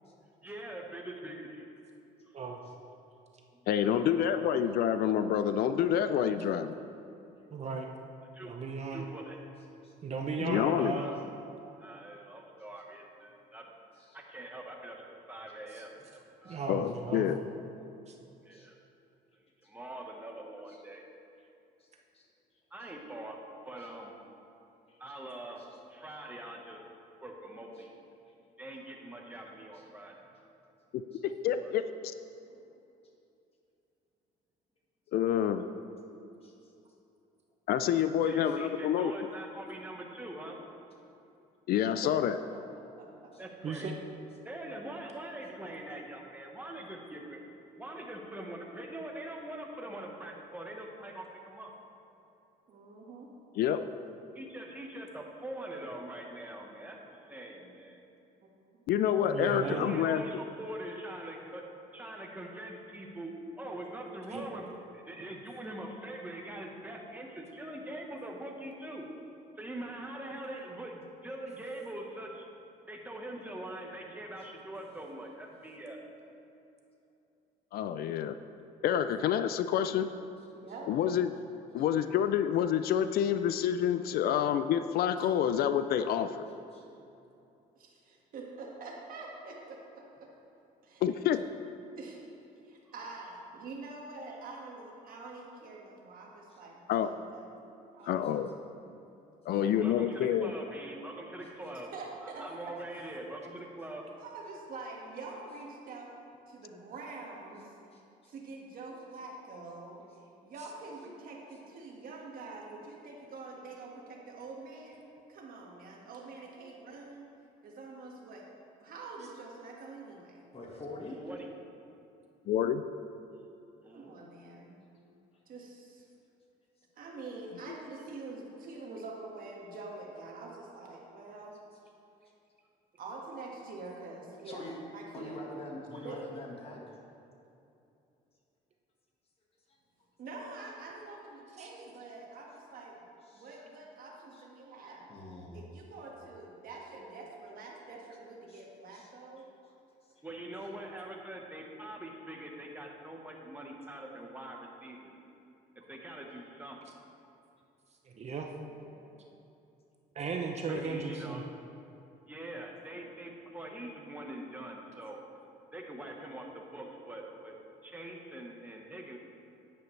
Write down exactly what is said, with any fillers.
Hey, don't do that while you're driving, my brother. Don't do that while you're driving. Right. Don't be yawning. Don't be yawning. Yawning. Oh, Oh, yeah. oh. Tomorrow's another long day. I ain't far, but um, I'll uh Friday I'll just work remotely. They ain't getting much out of me on Friday. uh, I see your boy have another It's promotion. not gonna be number two, huh? Yeah, I saw that. That's You crazy. see? Hey, why why they playing that young man? Why they just get rid? Why they just put him on the? They know they don't want to put him on the practice floor. They just like gonna pick him up. Yep. He just he's just a pawn in them right now, man. That's the thing, man. You know what, Yeah, Erica? I'm And all glad. these reporters trying to uh, trying to convince people, oh, there's nothing wrong with him. They, they're doing him a favor. They got his best interest. Dylan Gable's a rookie too. So you mind how the hell they put Dylan Gable is such? They throw him to the line. They care about Shador so much. That's B S. Oh yeah. Erica, can I ask a question? Was it was it your de- was it your team's decision to um get Flacco, or is that what they offered? I, you know what? I was, I was scared before. I was like, Oh, uh oh. Oh, you Welcome know to the club, B. Welcome to the club. I'm already there. Welcome to the club. I was just like, y'all reached out to the Browns to get Joe Flacco. Y'all can protect the two young guys, but you think you're gonna, they gonna protect the old man? Come on now, the old man that can't run is almost what? How old is Joe Flacco anyway? Like forty? forty. forty. Come on, man. Just, I mean, I knew the season, season was over when Joe had got. I was just like, well, on to next year, because So yeah, you I would you can't. rather them would you rather them tank? No, I, I didn't want them to change, but I was like, what what options do we have? If you go to that's your desperate last desperate move to get Flacco. Well, you know what, Erica? They probably figured they got so much money tied up in wide receivers that they got to do something. Yeah. And in Trey But he, you know, Hendrickson. yeah, they they well, he's one and done, so they can wipe him off the books. But but Chase and, and Higgins,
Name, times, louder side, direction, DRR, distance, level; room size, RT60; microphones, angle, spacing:
voice 1, 0.4-1.6 2.3-2.4 3.8-4.4 8.3-8.5 8.9-9.4 10.5-11.2 11.8-13.7 14.1-16.6 18.4-18.8 19.3-21.0 22.7-23.4 23.6-24.1 25.0-26.8 27.2-27.9 28.6-30.3 31.6-31.7 38.2-40.6 43.4-44.1 44.4-47.4 47.8-51.7 54.3-57.0 57.3-58.0 59.6-61.6 61.9-64.7 64.9-69.1 69.6-72.5 72.9-76.0 95.0-95.2 99.8-101.9 102.2-104.1 121.2-121.5 123.8-124.1 150.2-155.1 155.9-156.9 160.7-161.4 162.3-165.2 165.7-167.6 167.8-169.2, right 1 dB, 10° right, 0 dB, 1.3 m, -43 dB
voice 2, 3.7-6.8 10.4-11.0 16.6-17.4 30.9-32.1 35.1-35.6 37.7-39.1 41.7-42.4 53.6-53.8 58.9-60.2 77.7-78.4 78.8-80.1 80.9-81.3 81.7-86.3 91.0-91.4 96.9-97.1 98.0-98.5 99.5-100.5 122.5-122.8 160.7-160.8, left 9 dB, 65° left, 11 dB, 0.4 m, -28 dB
voice 3, 7.5-7.9 8.4-9.0 10.0-11.1 15.7-15.8 16.4-17.3 18.1-18.2 43.6-43.9 59.2-59.8 64.3-64.5 141.6-141.7 158.1-158.5 160.1-161.4, right 4 dB, 40° right, 2 dB, 0.7 m, -36 dB
voice 4, 32.5-32.8 42.0-42.1 42.5-43.3 52.7-53.3 58.4-58.9 80.6-80.9 85.2-85.3 87.7-90.3 90.8-91.1 92.0-92.2 92.6-97.5 97.9-98.6 99.5-99.8 101.7-102.7 103.5-103.6 104.2-106.1 106.5-107.7 108.3-110.0 110.4-117.3 117.6-118.4 118.8-120.4 123.8-124.7 125.4-126.1 126.9-131.5 133.0-134.7 134.9-135.4 136.0-136.2 140.2-143.0 143.3-145.1 145.5-149.5 158.7-159.1 160.3-160.7, right 3 dB, 55° right, -1 dB, 1.8 m, -46 dB
voice 5, 86.7-87.0 96.5-96.6 107.9-108.3 120.5-121.2 134.4-134.7 135.1-136.8 143.3-143.6 144.3-144.4 145.1-145.6 148.5-148.6 148.9-149.1 149.6-149.7, left 1 dB, 35° left, -1 dB, 1.7 m, -46 dB
10.5 x 9.6 x 3.3 m, 2.7 s
cardioid pair, 110°, 17 cm